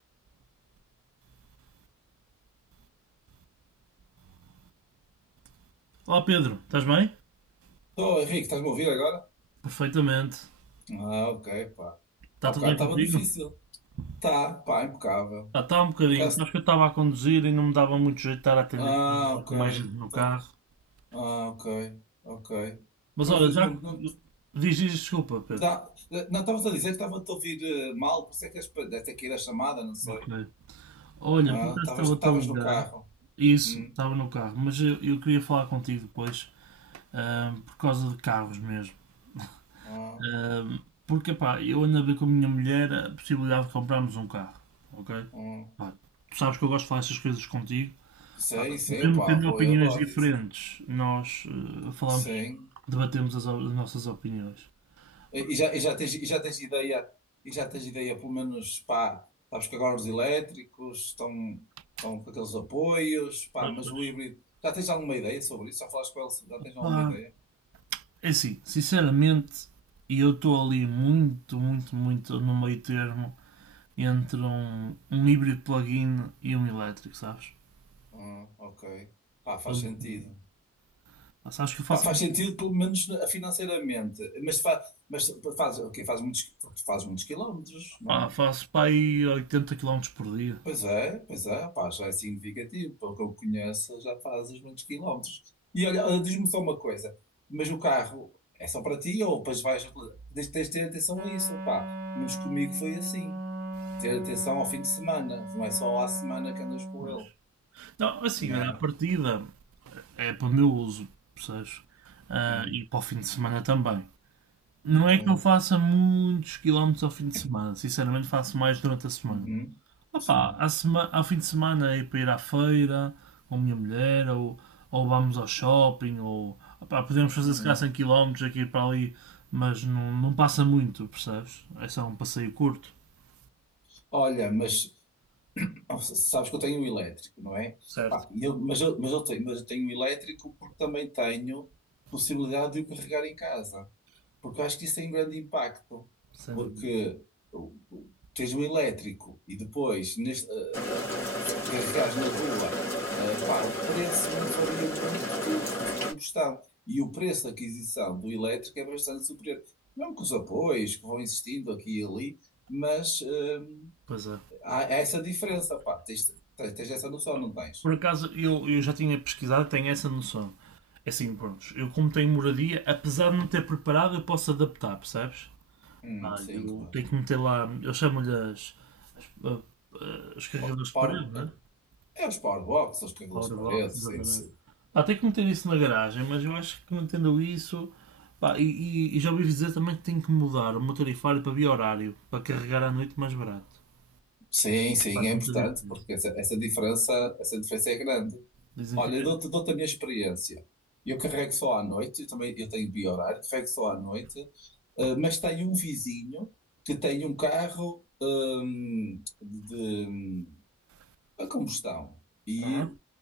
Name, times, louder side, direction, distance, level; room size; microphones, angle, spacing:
voice 1, 6.1-7.2 9.6-10.5 12.4-13.2 14.0-14.1 15.5-20.5 23.2-24.1 24.5-25.6 30.1-32.8 33.4-36.5 36.9-38.9 39.3-40.8 41.1-44.5 44.9-45.3 45.8-46.0 46.3-47.9 48.6-52.4 52.9-54.6 62.0-62.1 63.6-64.1 66.8-67.2 67.9-69.6 70.1-73.3 74.0-77.5 79.7-80.3 81.4-82.2 88.1-90.6 107.0-107.2 107.8-109.5 109.9-111.1 111.4-111.8 112.1-114.1 114.8-119.5 120.1-123.2 123.5-124.6 124.9-132.9 138.0-138.1 146.5-146.8 164.1-164.4 167.8-170.7 171.1-175.5 176.2-178.7 179.2-179.6 179.9-181.5 183.3-184.4 184.9-187.9 188.4-193.6 195.2-195.7 198.8-199.3 212.6-212.9, right 6 dB, 80° right, 0.4 m, -27 dB
voice 2, 8.0-9.3 10.9-11.9 12.4-13.5 14.2-15.5 16.2-16.4 18.8-19.8 20.1-20.3 21.1-22.0 22.2-22.8 23.3-24.0 25.5-30.3 31.4-33.0 33.7-33.9 39.8-40.2 45.3-45.7 48.4-50.0 52.1-52.6 55.3-57.1 57.4-59.2 59.5-61.6 62.0-64.4 64.6-67.3 78.1-79.1 79.5-80.4 81.9-86.5 86.9-88.3 90.6-95.4 95.7-97.1 97.5-98.3 98.6-103.4 104.0-107.3 108.4-108.8 112.5-112.7 114.8-115.3 119.3-119.7 120.2-120.4 127.4-127.7 133.9-134.9 135.6-137.7 138.1-140.5 140.8-141.7 142.1-143.8 144.4-146.0 146.5-147.2 147.5-148.1 148.4-151.1 151.7-152.8 153.2-159.6 160.0-162.4 162.7-163.9 164.5-166.3 166.6-167.8 176.0-176.9 180.6-181.5 182.2-184.5 194.5-198.4 199.0-200.6 201.1-204.7 205.0-206.5 206.9-210.5 211.4-212.1 212.5-212.9, equal, 25° left, 2.1 m, -31 dB
Wind instrument woodwind instrument, 101.1-107.2, right 2 dB, 40° right, 0.7 m, -37 dB
sound 1, 150.7-156.1, equal, 10° left, 1.4 m, -32 dB
3.1 x 2.8 x 2.7 m
head